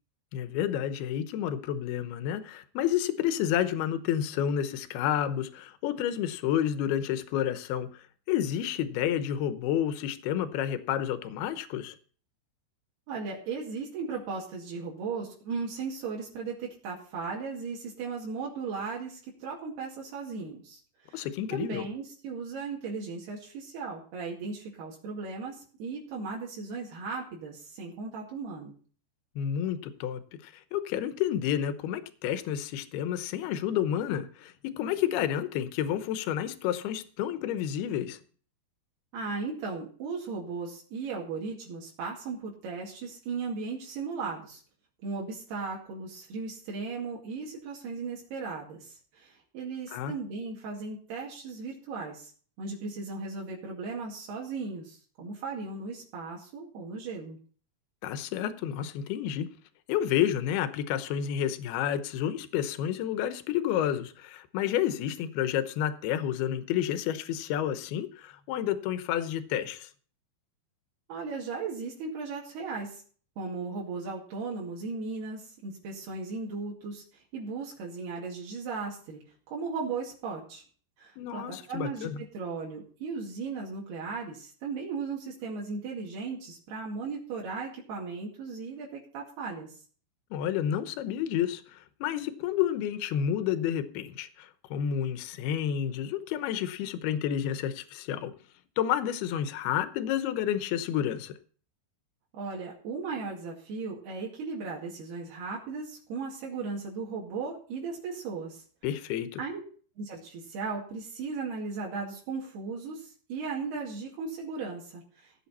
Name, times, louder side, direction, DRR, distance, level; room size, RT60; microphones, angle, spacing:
voice 1, 0.3-12.0 21.1-21.9 29.4-38.2 49.9-50.2 58.0-59.5 59.9-69.9 81.2-82.2 90.3-98.3 98.8-101.4 108.8-109.4, left 10 dB, 80° left, 11 dB, 2.9 m, -30 dB
voice 2, 13.1-28.7 39.1-44.6 45.0-52.3 52.6-57.4 71.1-73.0 73.4-79.2 79.5-80.6 81.0-89.7 102.3-108.6 109.4-109.6 110.0-115.5, right 4 dB, 80° right, -3 dB, 4.3 m, -37 dB
16.5 x 8.9 x 4.2 m, 0.43 s
omnidirectional pair, 4.6 m